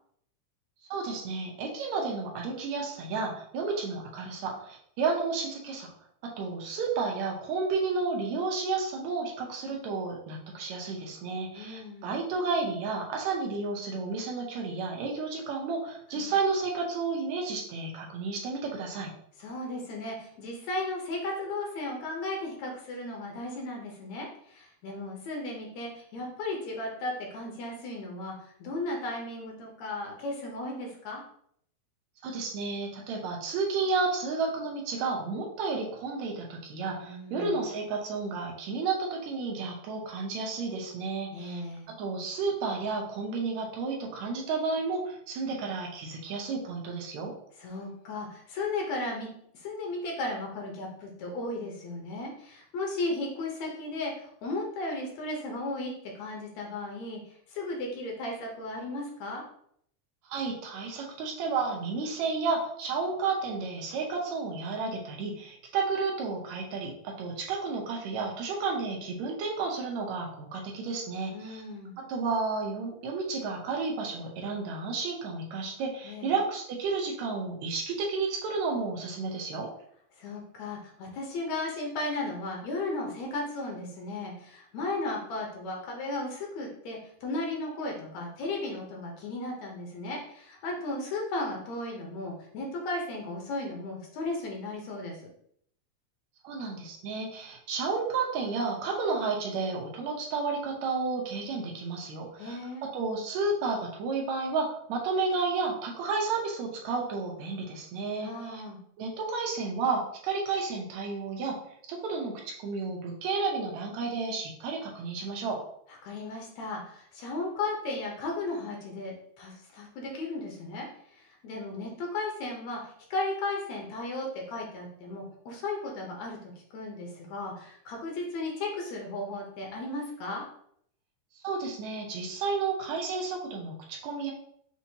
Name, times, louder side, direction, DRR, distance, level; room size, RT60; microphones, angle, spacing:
voice 1, 0.9-5.9 6.2-19.1 32.2-41.6 42.0-47.3 60.2-71.6 72.0-79.7 96.4-108.6 109.0-111.6 111.9-115.6 131.4-134.3, right 4 dB, 75° right, -1 dB, 2.0 m, -32 dB
voice 2, 11.5-12.1 16.1-16.3 19.4-31.2 37.0-37.6 41.3-41.9 47.6-49.3 49.5-57.2 57.5-59.4 71.3-72.0 76.0-76.4 80.2-95.3 102.4-102.8 108.2-108.8 116.0-120.9 121.1-130.4, left 2 dB, 70° left, -1 dB, 2.1 m, -35 dB
6.1 x 2.8 x 2.8 m, 0.67 s
omnidirectional pair, 3.3 m